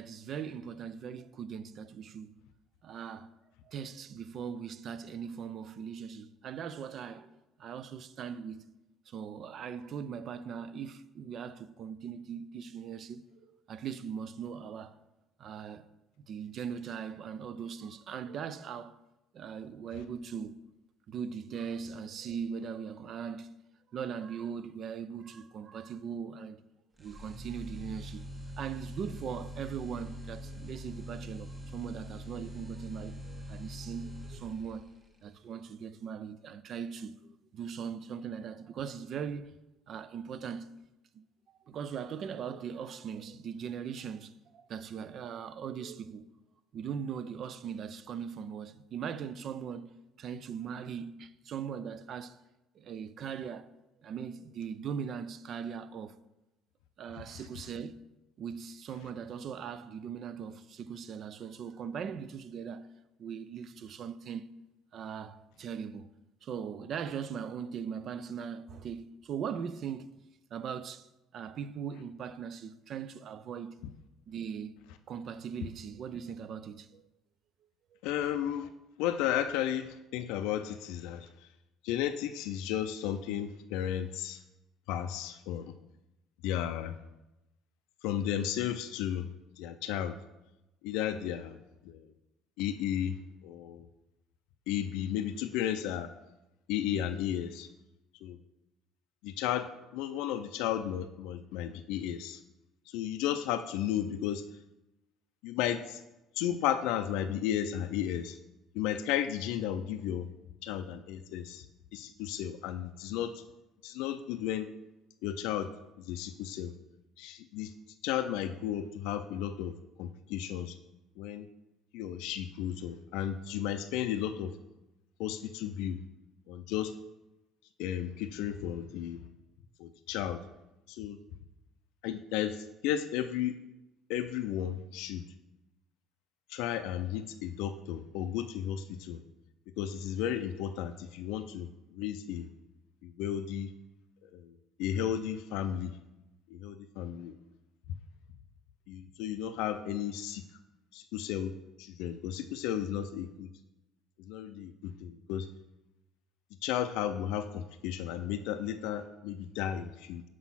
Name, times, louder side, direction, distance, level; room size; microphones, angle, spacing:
voice 1, 0.0-2.4 2.8-3.3 3.7-7.3 7.6-8.8 9.1-14.9 15.4-15.9 16.3-19.0 19.3-20.6 21.1-23.5 23.9-26.6 27.0-28.3 28.6-34.9 35.2-37.2 37.5-39.5 39.9-40.7 41.1-46.2 46.7-49.9 50.2-52.4 52.8-53.7 54.0-56.2 57.0-58.0 58.4-62.9 63.2-64.5 64.9-66.1 66.4-70.1 70.5-73.8 74.3-74.8 75.1-77.0 77.9-78.0, right 7 dB, 50° right, 0.4 m, -40 dB
sound 1, 27.0-35.0, equal, 25° right, 1.1 m, -43 dB
voice 2, 78.0-78.7 79.0-81.3 81.8-84.4 84.9-85.6 86.4-86.9 88.0-89.3 89.6-90.2 90.8-91.6 91.8-92.1 92.6-93.1 93.4-93.9 94.7-96.1 96.7-97.7 98.2-98.4 99.2-99.7 99.9-102.4 102.9-104.4 105.4-106.0 106.3-108.4 108.7-110.3 110.6-111.7 111.9-113.3 113.8-114.7 115.2-115.7 116.0-116.7 117.2-117.7 118.0-119.7 120.0-120.8 121.2-121.5 121.9-124.5 125.2-126.0 126.5-126.9 127.8-129.2 129.8-130.4 130.9-131.2 132.0-133.6 134.1-135.2 136.5-139.2 139.8-142.5 143.0-143.7 144.3-144.5 144.8-145.9 146.5-147.3 148.9-150.4 150.9-151.5 151.8-153.5 154.2-155.5 156.6-160.2, left 10 dB, 85° left, 0.4 m, -34 dB
6.1 x 4.7 x 5.6 m
cardioid pair, 115°, 0 cm